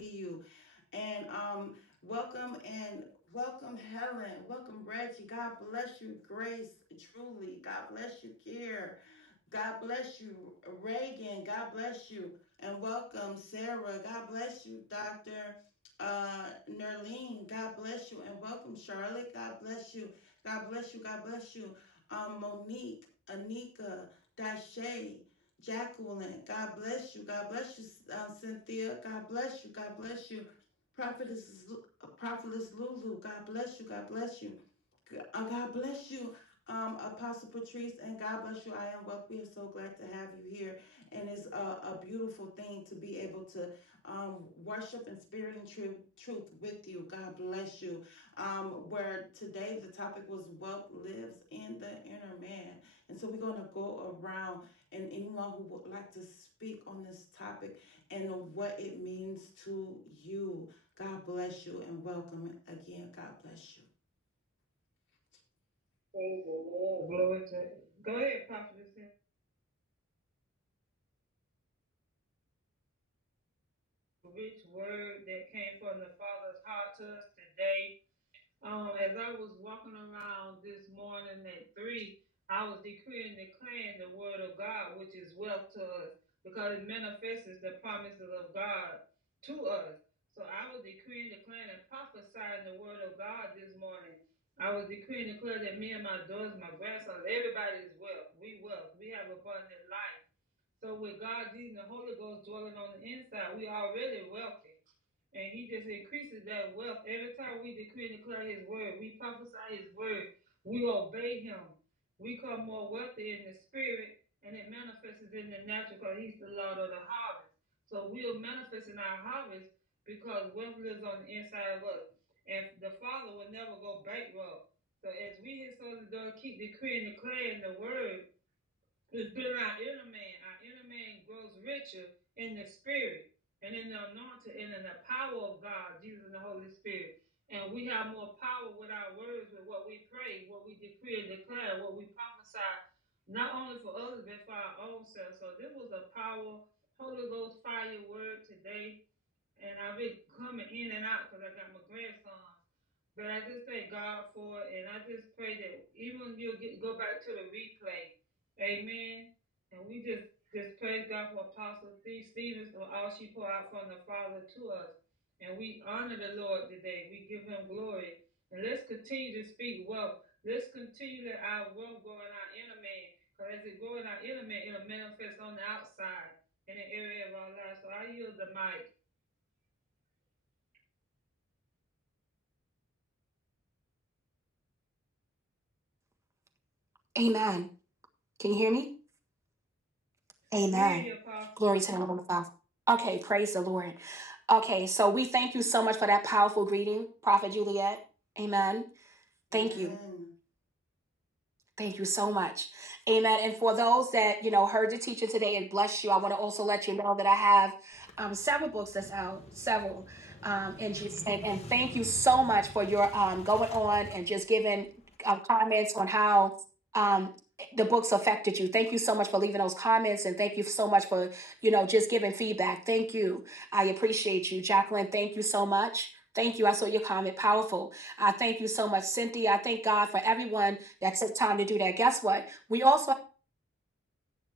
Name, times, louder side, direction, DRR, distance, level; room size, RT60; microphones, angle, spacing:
voice 1, 0.0-6.7 7.0-12.3 12.6-15.5 16.0-22.9 23.3-24.1 24.4-25.2 25.6-30.4 31.0-34.5 35.1-60.7 61.0-63.8 199.5-200.3, left 2 dB, 60° left, -1 dB, 4.5 m, -42 dB
voice 2, 66.1-69.1 74.2-77.9 78.6-82.1 82.5-86.1 86.4-89.0 89.4-89.9 90.4-94.2 94.6-100.2 100.8-104.7 105.3-110.2 110.6-111.7 112.2-114.1 114.4-117.4 117.9-119.6 120.1-122.0 122.5-124.6 125.0-128.2 129.1-132.1 132.4-133.2 133.6-137.1 137.5-142.8 143.3-146.6 147.0-148.9 149.6-152.5 153.2-158.1 158.6-159.3 159.7-160.2 160.5-164.9 165.4-168.1 168.5-170.1 170.4-173.1 173.4-176.3 176.7-178.8 190.7-191.5, right 2 dB, 45° right, -3 dB, 5.6 m, -41 dB
voice 3, 187.1-187.7 188.4-188.9 190.5-191.0 191.6-192.4 192.9-198.0 198.4-198.8 199.5-200.0 201.8-214.9 215.2-216.5 216.9-217.3 217.7-226.1 226.3-233.1, right 2 dB, 15° right, 5 dB, 1.5 m, -28 dB
Motorcycle / Engine starting, 207.9-215.2, left 2 dB, 30° left, 1.3 m, -47 dB
18.0 x 7.4 x 2.9 m, 0.34 s
head